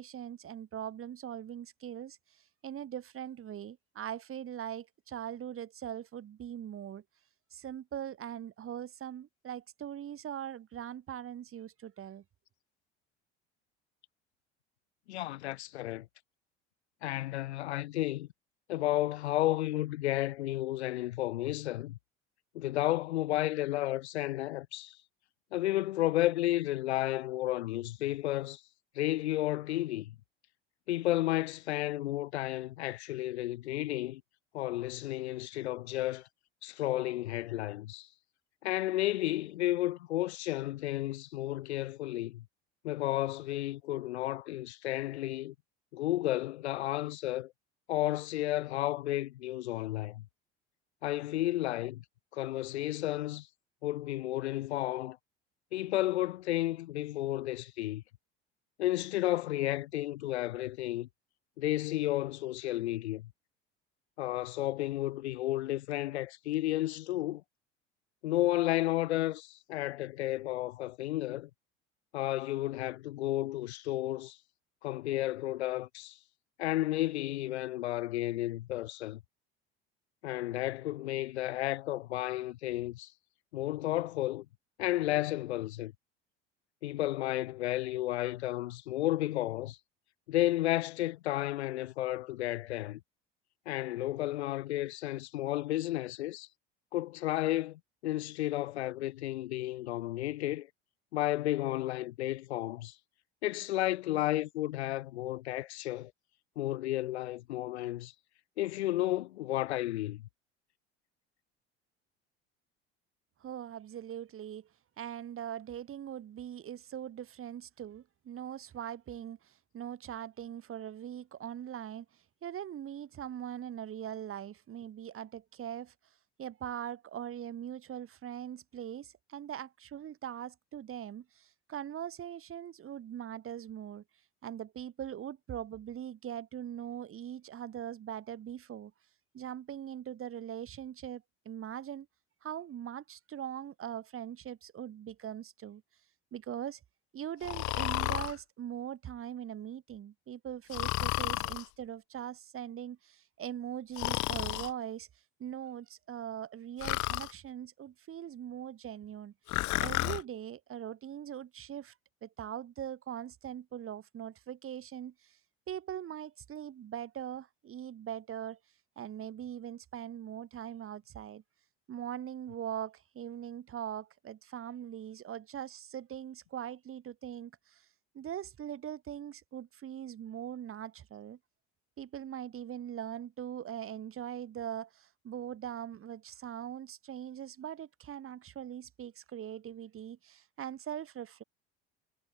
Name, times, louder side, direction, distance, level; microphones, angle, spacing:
voice 1, 0.0-7.0 7.5-12.2 113.4-114.7 115.0-122.1 122.4-125.9 126.4-134.0 134.4-138.9 139.3-142.1 142.4-145.8 146.3-146.8 147.1-155.1 155.4-159.3 159.8-161.9 162.2-165.4 165.7-168.6 169.0-171.4 171.9-177.9 178.1-181.4 182.0-191.4, right 10 dB, 40° right, 2.2 m, -41 dB
voice 2, 15.1-16.1 17.0-18.3 18.7-22.0 22.5-25.0 25.5-28.6 28.9-30.1 30.9-34.2 34.5-36.3 36.6-38.1 38.6-42.4 42.8-45.5 45.9-47.5 47.9-50.2 51.0-52.0 52.3-53.5 53.8-55.2 55.7-58.0 58.8-61.1 61.6-63.3 64.2-67.4 68.2-71.5 72.1-74.4 74.8-76.2 76.6-79.2 80.2-83.1 83.5-84.4 84.8-85.9 86.8-89.8 90.3-93.0 93.6-96.5 96.9-100.7 101.1-102.9 103.4-106.1 106.5-108.1 108.6-110.3, left 15 dB, 85° left, 1.6 m, -32 dB
Breathing, 147.4-148.4 150.7-151.7 154.0-154.7 156.8-157.3 159.5-160.2, left 21 dB, 60° left, 1.7 m, -32 dB
hypercardioid pair, 75°, 32 cm